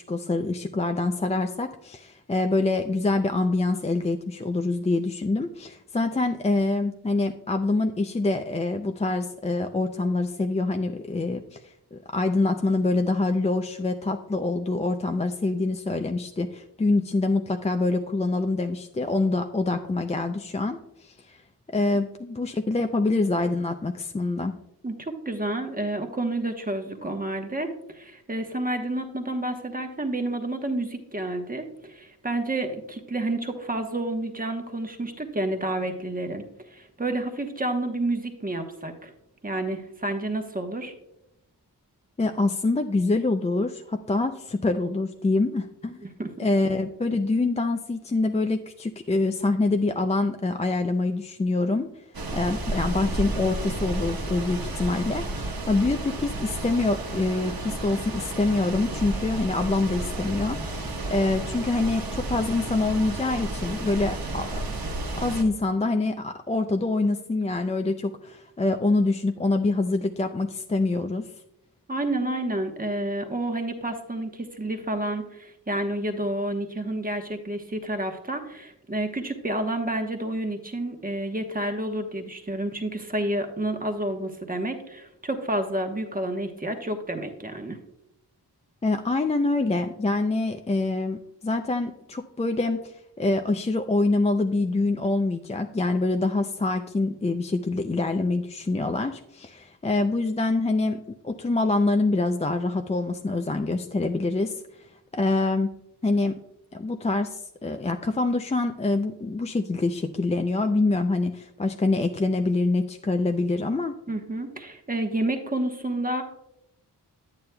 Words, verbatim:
o sarı ışıklardan sararsak böyle güzel bir ambiyans elde etmiş oluruz diye düşündüm. Zaten e, hani ablamın eşi de e, bu tarz e, ortamları seviyor. Hani e, aydınlatmanın böyle daha loş ve tatlı olduğu ortamları sevdiğini söylemişti. Düğün içinde mutlaka böyle kullanalım demişti. Onu da, o da aklıma geldi şu an. E, bu şekilde yapabiliriz aydınlatma kısmında. Çok güzel. E, o konuyu da çözdük o halde. E, sen aydınlatmadan bahsederken benim adıma da müzik geldi. Bence kitle hani çok fazla olmayacağını konuşmuştuk ya hani davetlilerin. Böyle hafif canlı bir müzik mi yapsak? Yani sence nasıl olur? E, aslında güzel olur. Hatta süper olur diyeyim. E, böyle düğün dansı içinde böyle küçük e, sahnede bir alan e, ayarlamayı düşünüyorum. E, yani bahçenin ortası olur e, büyük ihtimalle. Ya büyük bir pist istemiyor, e, pist olsun istemiyorum. Çünkü hani ablam da istemiyor. E, çünkü hani çok fazla insan olmayacağı için böyle az insanda hani ortada oynasın yani öyle çok e, onu düşünüp ona bir hazırlık yapmak istemiyoruz. Aynen aynen. Ee, o hani pastanın kesildiği falan yani o ya da o nikahın gerçekleştiği tarafta e, küçük bir alan bence de oyun için e, yeterli olur diye düşünüyorum. Çünkü sayının az olması demek çok fazla büyük alana ihtiyaç yok demek yani. E, aynen öyle. Yani e, zaten çok böyle e, aşırı oynamalı bir düğün olmayacak. Yani böyle daha sakin e, bir şekilde ilerlemeyi düşünüyorlar. E, bu yüzden hani oturma alanlarının biraz daha rahat olmasına özen gösterebiliriz. E, hani bu tarz e, ya kafamda şu an e, bu, bu şekilde şekilleniyor. Bilmiyorum hani başka ne eklenebilir, ne çıkarılabilir ama Hı hı. Ee, yemek konusunda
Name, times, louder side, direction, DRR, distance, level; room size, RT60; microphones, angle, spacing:
voice 1, 0.1-11.6 11.9-21.4 21.7-24.5 42.2-46.0 46.4-51.9 52.3-64.6 65.2-71.3 88.8-91.2 91.4-104.6 105.1-105.7 106.0-106.4 106.7-113.9, left 2 dB, 15° left, 6 dB, 0.4 m, -25 dB
voice 2, 24.8-36.4 36.7-39.1 39.4-40.9 46.0-46.4 71.9-87.8 114.1-116.2, right 1 dB, 20° right, 5 dB, 1.1 m, -30 dB
sound 1, 52.1-65.4, right 2 dB, 60° right, 1.1 m, -32 dB
9.2 x 8.7 x 2.2 m, 0.81 s
wide cardioid pair, 75°, 41 cm